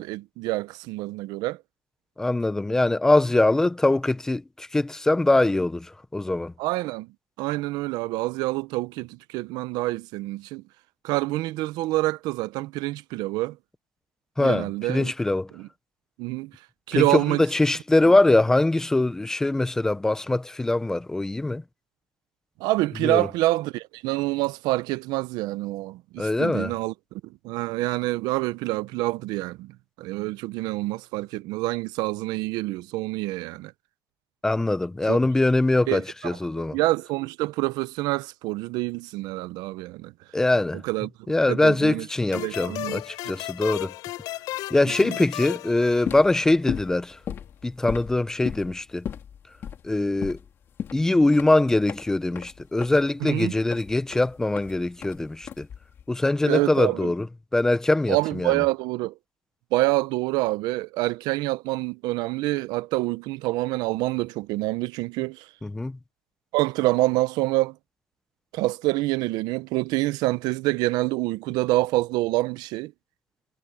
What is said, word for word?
et- diğer kısımlarına göre. Anladım. Yani az yağlı tavuk eti tüketirsem daha iyi olur o zaman. Aynen. Aynen öyle abi. Az yağlı tavuk eti tüketmen daha iyi senin için. Karbonhidrat olarak da zaten pirinç pilavı Ha, genelde. pirinç pilavı. Hı hı. Kilo Peki onun almak da ist- çeşitleri var ya, hangisi o şey, mesela basmati falan var. O iyi mi? Abi pilav Biliyorum. pilavdır ya. İnanılmaz fark etmez yani o. Öyle İstediğini mi? al. Ha, yani abi pilav pilavdır yani. Hani öyle çok inanılmaz fark etmez. Hangisi ağzına iyi geliyorsa onu ye yani. Anladım. Ya onun bir Sonuçta önemi yok e, açıkçası o zaman. ya sonuçta profesyonel sporcu değilsin herhalde abi yani. Yani. O kadar da Yani dikkat ben zevk için etmene yapacağım gerekmiyor. açıkçası, doğru. Ya şey, peki e, bana şey dediler. Bir tanıdığım şey demişti. E, iyi uyuman gerekiyor demişti. Özellikle Hı? geceleri geç yatmaman gerekiyor demişti. Bu sence ne Evet kadar abi. doğru? Ben erken mi yatayım Abi yani? bayağı doğru. Bayağı doğru abi. Erken yatman önemli. Hatta uykunu tamamen alman da çok önemli. Çünkü Hı hı. antrenmandan sonra kasların yenileniyor. Protein sentezi de genelde uykuda daha fazla olan bir şey.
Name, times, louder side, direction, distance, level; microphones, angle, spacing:
voice 1, 0.0-1.6 6.6-7.1 7.4-10.6 11.0-13.6 14.4-15.1 15.5-15.7 16.2-16.5 16.9-17.4 22.6-26.9 27.2-33.7 35.1-35.2 35.9-36.4 36.7-40.1 40.8-41.1 41.5-42.1 42.3-43.0 45.0-45.1 53.2-53.5 56.5-57.1 58.1-59.1 59.7-65.5 66.5-67.8 68.5-72.9, right 19 dB, 80° right, 0.6 m, -27 dB
voice 2, 2.2-6.5 14.4-15.5 16.9-21.6 23.0-23.3 26.2-26.7 34.4-36.8 40.3-40.8 41.3-43.9 44.7-47.2 47.6-49.1 49.8-50.4 50.9-55.7 56.1-57.3 57.5-58.6 65.6-66.0, left 2 dB, 5° left, 0.6 m, -22 dB
sound 1, 42.3-46.7, left 17 dB, 75° left, 3.7 m, -35 dB
sound 2, 46.0-56.1, left 8 dB, 35° left, 2.3 m, -36 dB
cardioid pair, 175°, 7 cm